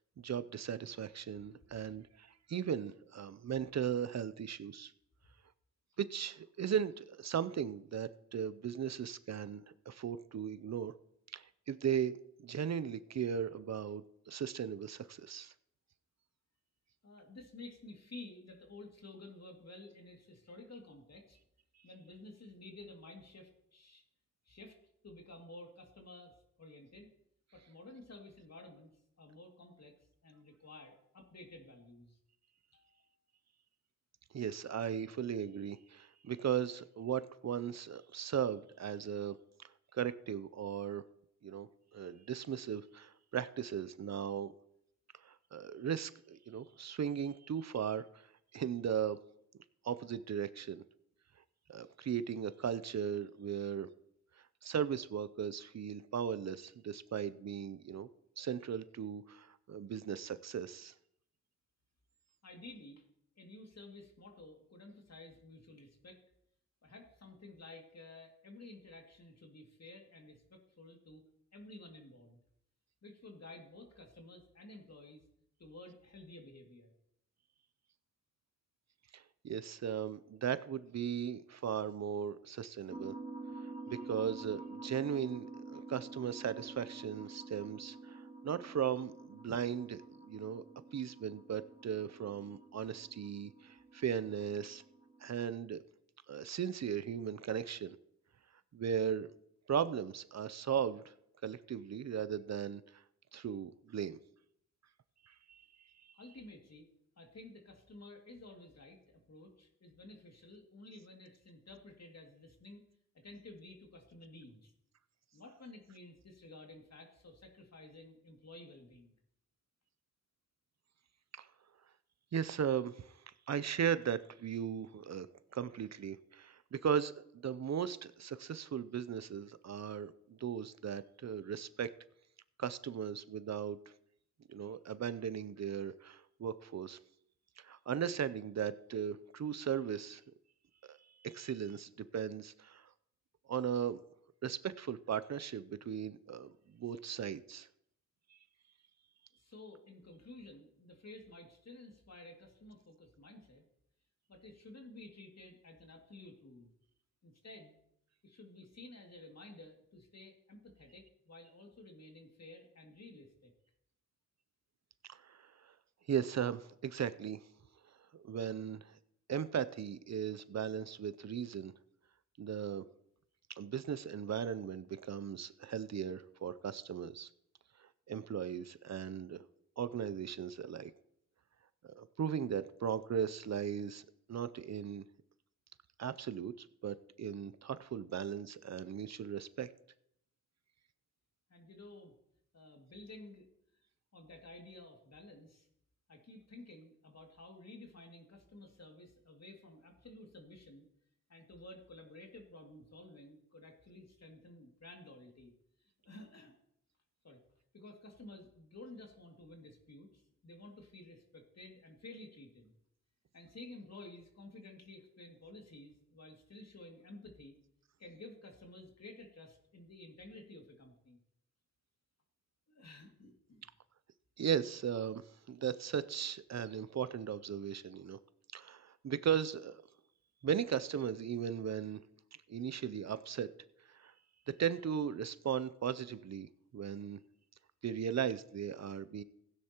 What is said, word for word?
job dissatisfaction, and even um, mental health issues, which isn't something that uh, businesses can afford to ignore if they genuinely care about sustainable success. Uh, this makes me feel that the old slogan worked well in its historical context when businesses needed a mind shift, sh- shift to become more customer oriented. But modern service environments are more complex and require updated values. Yes, I fully agree. Because what once uh, served as a corrective or you know uh, dismissive practices now uh, risk you know swinging too far in the opposite direction, uh, creating a culture where service workers feel powerless despite being you know central to uh, business success. Ideally, a new service motto could emphasize mutual respect. Perhaps something like uh, every interaction should be fair and respectful to everyone involved, which would guide both customers and employees toward healthier behavior. Yes, um, that would be far more sustainable because uh, genuine uh, customer satisfaction stems not from blind you know appeasement but uh, from honesty, fairness, and uh, sincere human connection where problems are solved collectively rather than through blame. Ultimately, I think the customer is always right approach is beneficial only when it's interpreted as listening attentively to customer needs, not when it means disregarding facts or sacrificing employee well being. Yes, um, I share that view uh, completely because the most successful businesses are those that uh, respect customers without, you know, abandoning their workforce. Understanding that uh, true service excellence depends on a respectful partnership between uh, both sides. So, in conclusion, the phrase might still inspire a customer focused mindset, but it shouldn't be treated as an absolute rule. Instead, it should be seen as a reminder to stay empathetic while also remaining fair and realistic. Yes, um, exactly. When empathy is balanced with reason, the business environment becomes healthier for customers, employees, and organizations alike, uh, proving that progress lies not in absolutes but in thoughtful balance and mutual respect. And you know, uh, building on that idea of balance, I keep thinking about how redefining customer service away from absolute submission and toward collaborative problem solving could actually strengthen brand loyalty. Sorry, because customers don't just want to win disputes, they want to feel respected and fairly treated. And seeing employees confidently explain policies while still showing empathy can give customers greater trust in the integrity of a company. Yes, um, that's such an important observation, you know, because uh, many customers, even when initially upset, they tend to respond positively when they realize they are being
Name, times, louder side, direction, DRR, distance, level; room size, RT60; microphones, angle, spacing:
voice 1, 0.2-4.9 6.0-10.9 11.3-12.1 12.4-15.5 34.3-39.4 39.9-41.0 41.4-44.5 45.3-48.2 48.5-49.2 49.8-50.8 51.7-53.9 54.6-58.1 58.4-60.9 79.1-83.1 83.9-90.6 90.9-94.8 95.2-95.8 96.3-98.0 98.7-99.3 99.7-101.1 101.4-102.8 103.3-104.2 105.3-105.6 121.4-121.5 122.3-123.1 123.5-125.3 125.5-131.9 132.6-133.8 134.5-137.0 137.6-140.2 140.9-141.0 141.2-142.9 143.5-144.0 144.4-147.7 165.1-165.5 166.1-167.4 168.1-169.0 169.3-171.7 172.4-172.9 173.6-177.3 178.1-179.4 179.8-180.9 181.8-185.1 186.0-189.7 224.4-228.2 228.5-229.8 230.4-232.0 232.5-233.5 233.9-234.1 234.5-236.5 236.7-237.2 237.8-239.2, right 8 dB, 60° right, 15 dB, 0.5 m, -37 dB
voice 2, 17.0-21.4 21.8-24.0 24.4-24.8 25.0-27.1 27.5-28.9 29.2-29.9 30.2-32.2 32.7-33.1 62.4-63.0 63.4-66.2 66.8-71.2 71.5-72.4 73.0-75.2 75.6-76.9 106.1-106.9 107.2-112.8 113.2-114.7 115.3-119.2 149.4-153.6 154.3-156.7 157.2-157.8 158.2-163.5 191.5-192.1 192.5-193.5 194.1-195.7 196.1-200.9 201.3-205.5 205.8-206.6 207.2-207.4 207.7-212.7 213.3-217.6 218.0-221.2 222.7-223.6, left 2 dB, 55° left, 2 dB, 2.4 m, -53 dB
sound 1, 82.9-95.3, right 3 dB, 20° right, 2.6 m, -49 dB
16.0 x 9.7 x 2.9 m, 0.74 s
cardioid pair, 55°, 31 cm